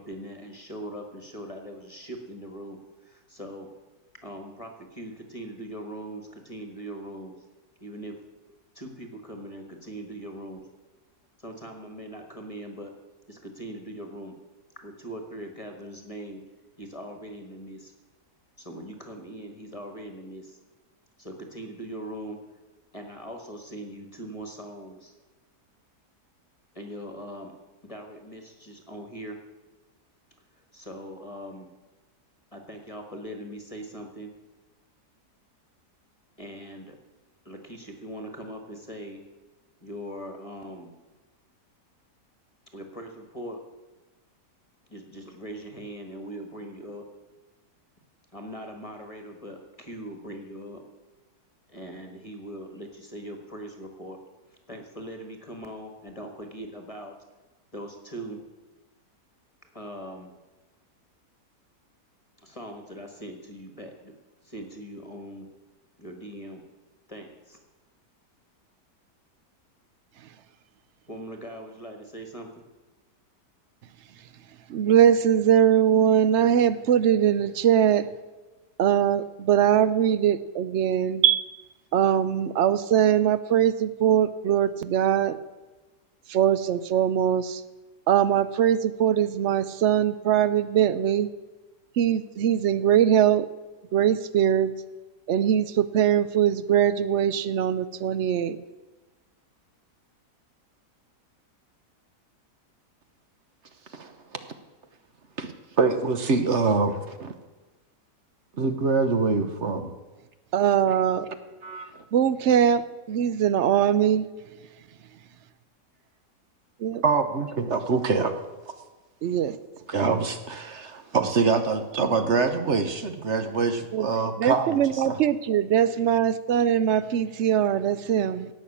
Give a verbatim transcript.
in there and showed up and showed out there was a shift in the room. So um, Prophet Q, continue to do your rooms, continue to do your rooms. Even if two people come in, continue to do your rooms. Sometimes I may not come in, but just continue to do your room. Where two or three are gathered in his name, he's already in the midst. So when you come in, he's already in the midst. So continue to do your room. And I also send you two more songs. And your um, direct messages on here. So um, I thank y'all for letting me say something. And Lakeisha, if you want to come up and say your um, your praise report, just just raise your hand and we'll bring you up. I'm not a moderator, but Q will bring you up, and he will let you say your praise report. Thanks for letting me come on, and don't forget about those two um, songs that I sent to you back, sent to you on your D M. Thanks. Woman of God, would you like to say something? Blessings, everyone. I had put it in the chat, uh, but I'll read it again. Um, I was saying my praise report, glory to God, first and foremost. Uh, my praise report is my son, Private Bentley. He, he's in great health, great spirits, and he's preparing for his graduation on the twenty-eighth. Wait, let's see, uh, who's he graduated from? Uh, boot camp. He's in the Army. Yep. Oh, boot camp. Boot camp. Yes. Yeah, I was, I was thinking, I thought talking about graduation. Graduation. Uh, That's him in my picture. That's my son in my P T R. That's him.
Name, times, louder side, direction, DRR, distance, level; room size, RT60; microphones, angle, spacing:
voice 1, 0.0-2.8 3.0-3.7 4.2-7.3 7.8-8.1 8.7-10.6 11.4-12.9 13.3-14.3 14.8-16.4 16.8-17.9 18.6-20.6 21.2-22.4 22.9-25.1 26.7-27.5 27.8-29.4 30.7-31.7 32.5-34.3 36.4-36.9 37.4-39.2 39.8-40.9 42.7-43.6 44.9-47.0 48.3-50.8 51.7-54.2 54.7-57.1 57.7-58.4 59.7-60.3 62.4-64.1 64.4-65.5 66.0-66.6 67.1-67.6 71.1-72.5, right 1 dB, 20° left, 4 dB, 1.6 m, -40 dB
voice 2, 74.7-78.1 78.8-81.5 81.9-85.4 86.3-87.6 88.1-91.3 92.0-93.5 93.9-94.7 95.3-98.6 110.5-111.3 112.1-112.8 113.1-114.3 116.8-117.0 119.2-119.5 123.9-124.1 124.4-128.5, right 9 dB, 70° right, 15 dB, 0.7 m, -21 dB
voice 3, 103.9-104.5 105.4-107.3 108.5-109.9 111.6-112.0 117.0-118.3 118.7-118.8 119.9-125.2, right 4 dB, 50° right, 9 dB, 1.2 m, -25 dB
17.0 x 6.5 x 8.6 m, 1.2 s
omnidirectional pair, 1.8 m